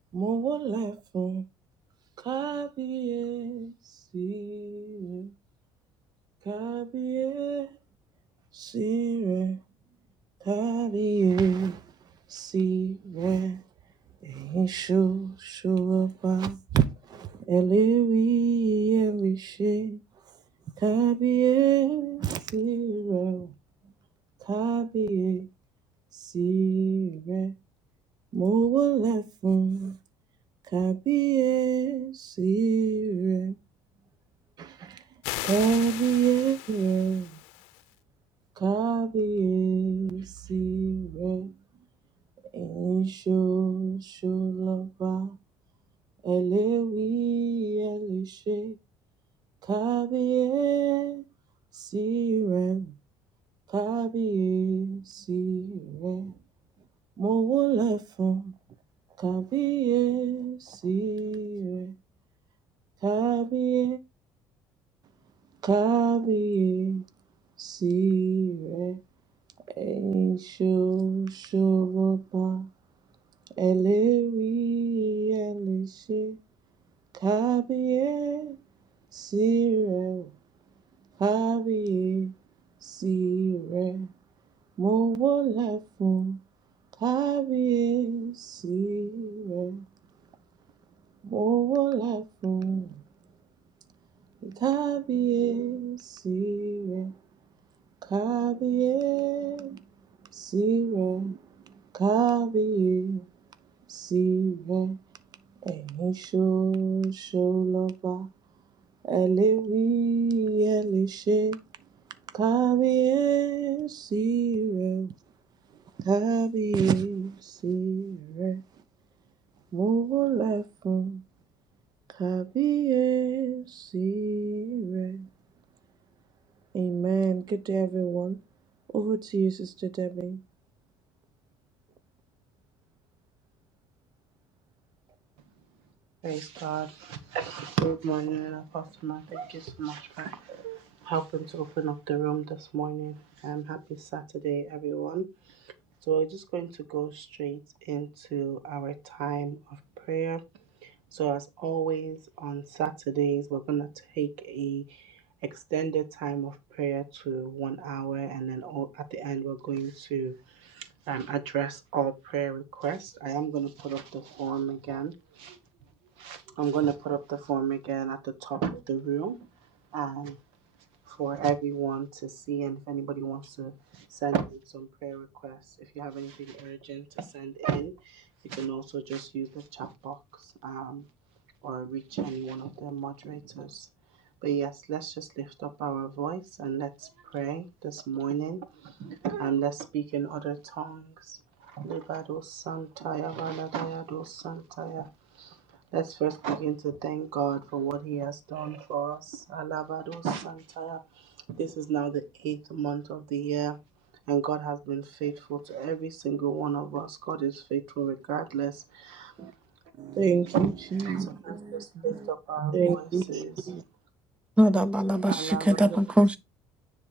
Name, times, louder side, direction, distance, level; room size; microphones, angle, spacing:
voice 1, 0.1-1.4 2.2-5.3 6.4-7.7 8.5-9.6 10.4-11.8 12.3-13.6 14.2-20.0 20.8-23.5 24.4-25.5 26.1-27.6 28.3-30.0 30.7-33.6 34.6-35.0 35.4-37.3 38.6-41.5 42.5-45.4 46.2-48.8 49.6-51.2 51.7-53.0 53.7-56.3 57.2-58.5 59.2-62.0 63.0-64.0 65.6-67.0 67.6-69.0 69.8-72.7 73.6-76.4 77.1-78.6 79.1-80.3 81.2-82.3 82.8-84.1 84.8-86.4 87.0-89.9 91.2-93.0 94.4-97.1 98.0-99.8 100.3-101.4 101.9-103.3 103.9-105.0 105.6-108.3 109.0-111.6 112.3-115.1 116.0-118.6 119.7-121.2 122.1-125.3 126.7-128.4 128.9-130.4 209.4-209.5 210.0-211.8 212.7-213.8, right 6 dB, 45° right, 0.8 m, -26 dB
sound 1, 35.2-37.8, left 18 dB, 90° left, 0.6 m, -37 dB
voice 2, 136.2-145.7 146.0-150.4 150.8-155.2 155.5-165.6 166.2-169.5 169.9-170.4 171.1-181.1 181.6-183.9 184.4-195.1 195.3-203.8 204.3-209.3 210.5-213.7 215.3-216.0, right 8 dB, 80° right, 1.4 m, -32 dB
voice 3, 214.6-216.4, equal, 10° right, 0.6 m, -22 dB
9.8 x 3.6 x 4.7 m
cardioid pair, 105°, 9 cm